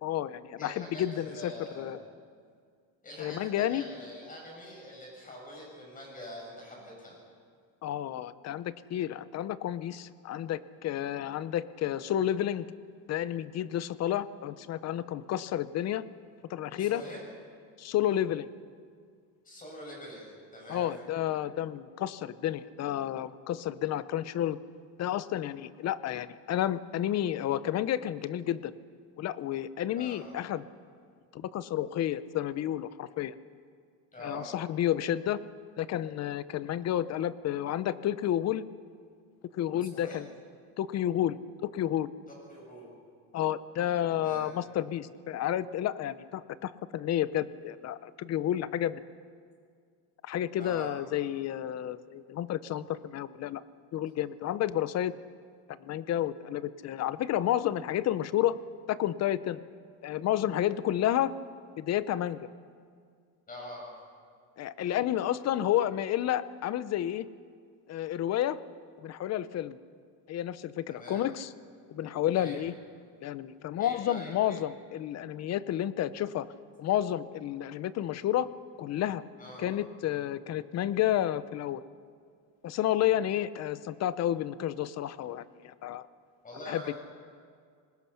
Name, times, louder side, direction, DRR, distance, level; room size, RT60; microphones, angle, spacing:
voice 1, 0.0-2.0 3.2-3.8 7.8-12.7 13.1-16.0 16.5-17.0 17.8-18.5 20.7-24.6 25.0-28.7 29.2-30.6 31.3-33.4 34.2-35.4 35.8-38.6 39.5-40.3 40.8-42.1 43.3-49.0 50.2-53.6 53.9-55.1 55.7-58.6 58.9-59.6 60.0-61.3 61.8-62.4 64.6-67.3 67.9-68.6 69.0-69.8 70.3-71.5 71.9-72.7 73.2-76.5 76.8-78.5 78.8-79.2 79.6-81.8 82.6-86.1 86.7-86.9, left 11 dB, 40° left, 15 dB, 0.7 m, -31 dB
voice 2, 0.6-1.9 3.0-7.1 16.7-17.2 19.4-20.9 30.0-30.3 34.1-34.5 39.7-40.2 42.3-42.9 44.1-44.5 50.6-50.9 63.5-63.9 70.9-71.2 72.3-72.6 73.8-74.6 79.4-79.6 86.4-87.0, equal, 20° left, -2 dB, 7.7 m, -44 dB
25.5 x 20.0 x 5.8 m, 2.1 s
cardioid pair, 160°, 43 cm